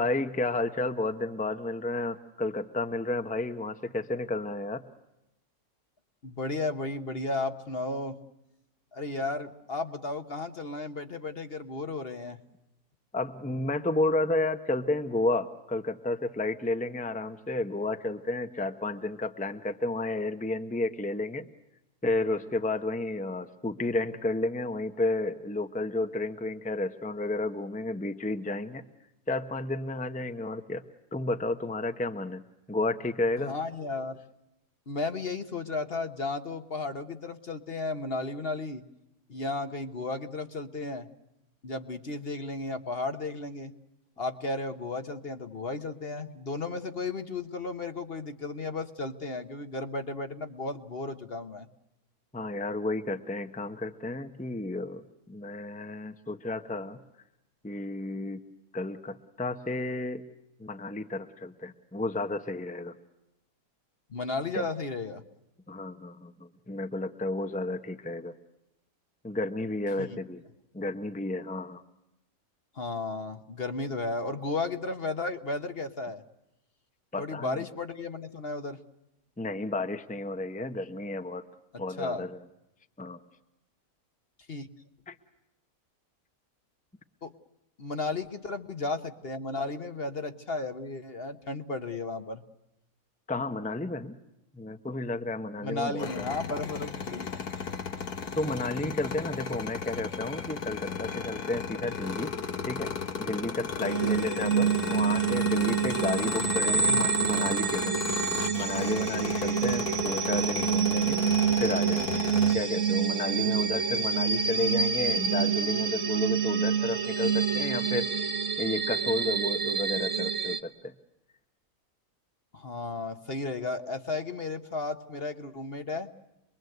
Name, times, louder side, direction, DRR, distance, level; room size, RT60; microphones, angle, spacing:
voice 1, 0.0-4.8 13.1-21.5 22.0-28.8 29.3-30.8 31.1-32.4 32.7-33.5 52.3-57.0 57.6-58.4 58.7-60.2 60.6-63.0 64.5-64.7 65.7-68.3 69.2-70.4 70.7-71.8 77.1-77.6 79.4-81.4 81.8-82.4 83.0-83.2 85.1-85.2 93.3-94.2 94.5-96.1 98.4-102.3 102.6-102.9 103.2-108.0 108.5-111.2 111.6-112.2 112.5-118.1 118.6-120.9, left 2 dB, 5° left, 7 dB, 0.9 m, -32 dB
voice 2, 6.2-8.2 8.9-12.4 33.4-34.2 34.9-38.8 39.3-41.1 41.6-43.7 44.2-51.7 64.1-65.2 70.0-70.2 72.7-76.2 77.2-78.8 82.0-82.3 84.5-84.7 87.2-87.3 87.8-92.4 95.6-97.4 106.4-106.8 122.5-126.1, left 3 dB, 40° left, 8 dB, 1.4 m, -34 dB
sound 1, 96.0-112.5, left 6 dB, 85° left, 2.2 m, -34 dB
sound 2, 103.8-120.6, right 6 dB, 55° right, 1.5 m, -27 dB
27.0 x 22.0 x 8.0 m, 0.88 s
omnidirectional pair, 1.6 m